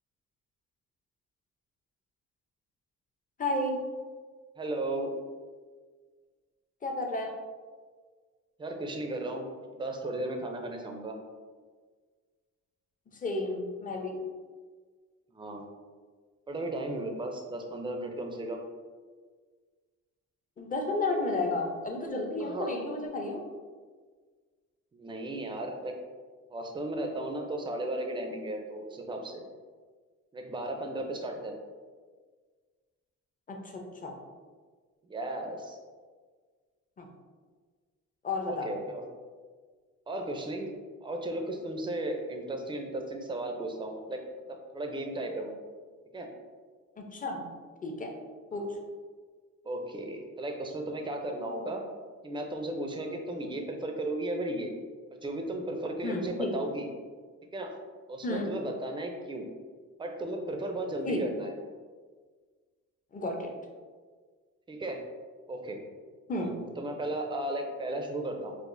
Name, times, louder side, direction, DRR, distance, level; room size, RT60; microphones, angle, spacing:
voice 1, 3.4-3.8 6.8-7.3 13.1-14.2 20.6-23.4 33.5-33.7 34.0-34.1 37.0-37.1 38.2-38.7 47.0-47.5 47.8-48.1 48.5-48.6 56.0-56.5 58.2-58.5 61.1-61.2 63.1-63.5 66.3-66.6, left 2 dB, 25° left, 1 dB, 0.6 m, -32 dB
voice 2, 4.6-5.1 8.6-9.5 9.8-11.2 15.3-15.7 16.5-18.6 22.4-22.8 24.9-25.9 26.5-29.4 30.3-31.5 35.1-35.8 38.5-39.0 40.1-40.7 41.0-44.2 44.5-45.6 46.1-46.3 48.5-48.6 49.6-51.8 52.2-54.7 55.1-56.9 57.5-57.7 58.1-59.5 60.0-61.5 64.7-65.0 65.5-65.8 66.3-68.6, right 1 dB, 15° right, 3 dB, 0.5 m, -35 dB
4.8 x 2.0 x 2.6 m, 1.5 s
cardioid pair, 90°, 30 cm